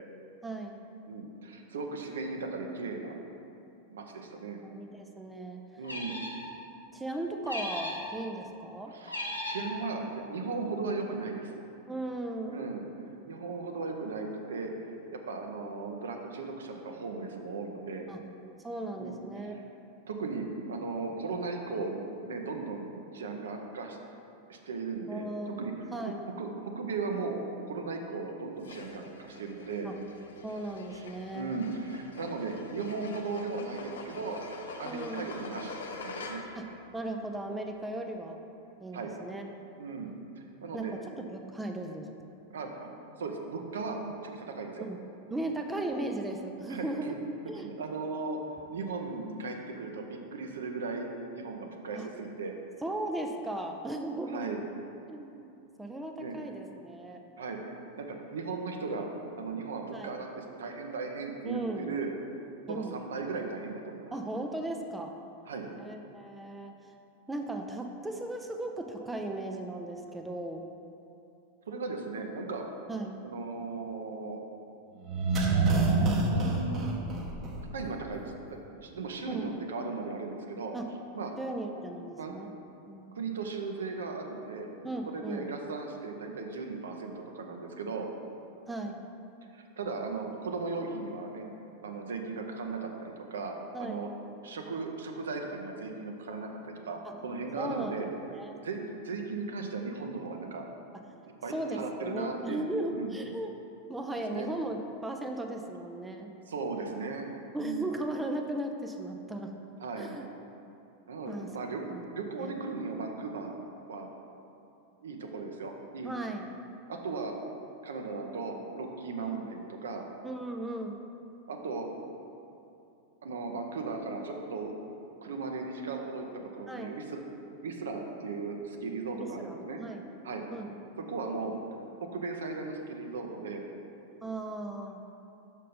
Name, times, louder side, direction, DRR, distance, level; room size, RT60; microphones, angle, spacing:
voice 1, 0.4-0.8 4.6-5.6 6.9-8.9 11.9-12.6 18.1-18.2 18.6-19.6 25.1-26.2 29.8-30.0 30.4-31.7 34.8-35.3 36.5-38.4 38.8-39.5 40.7-42.1 44.8-45.0 45.3-47.2 47.5-47.7 51.9-52.1 52.8-54.5 55.1-57.2 59.9-60.2 61.4-61.9 62.7-62.9 64.1-65.1 65.6-66.8 67.3-70.7 72.9-73.2 79.3-79.5 80.7-80.9 81.4-82.5 82.9-83.1 84.8-85.5 88.7-89.0 93.7-94.2 97.6-98.0 98.3-98.6 100.9-101.2 101.5-103.5 103.9-106.3 107.5-109.6 110.0-110.2 111.3-111.5 111.9-112.0 112.4-112.6 116.0-116.5 119.2-119.5 120.2-121.0 126.7-127.0 129.2-130.1 130.5-130.8 134.2-135.0, right 1 dB, 10° right, 3 dB, 0.4 m, -37 dB
voice 2, 1.1-3.2 3.9-4.6 5.8-6.2 8.9-11.5 12.5-12.8 13.3-14.7 15.3-18.1 18.9-19.6 20.1-22.9 23.1-24.0 24.5-25.7 26.4-29.9 30.9-31.0 31.3-34.4 34.8-35.7 36.0-36.4 38.9-39.1 39.8-40.1 40.6-40.9 42.5-42.9 43.2-44.9 46.7-47.2 47.4-48.4 48.7-52.5 54.3-54.6 56.2-56.3 57.4-59.1 59.4-62.1 62.7-64.1 65.5-65.7 71.7-72.7 73.2-74.4 76.3-76.8 77.7-78.3 78.8-80.7 81.1-81.3 82.2-82.4 83.1-84.7 85.1-88.1 89.5-91.5 91.8-94.1 94.4-98.1 98.5-100.7 101.4-102.6 102.9-103.1 104.3-104.5 106.5-107.3 107.6-107.9 109.8-110.2 111.1-113.6 113.9-114.1 115.0-116.1 116.9-117.3 117.8-120.1 121.5-121.9 123.2-124.7 125.2-127.2 127.6-129.8 130.2-130.4 131.1-131.5 132.0-133.6, right 4 dB, 65° right, 3 dB, 0.6 m, -37 dB
sound 1, 5.8-6.5 7.5-8.1 9.1-9.7, left 1 dB, 85° left, 0.8 m, -36 dB
sound 2, 28.6-36.7, left 3 dB, 65° left, 0.6 m, -45 dB
sound 3, 75.0-77.9 78.2-78.3, right 3 dB, 30° right, 0.8 m, -27 dB
6.2 x 5.3 x 4.2 m, 2.7 s
figure-of-eight pair, 90°, 0 cm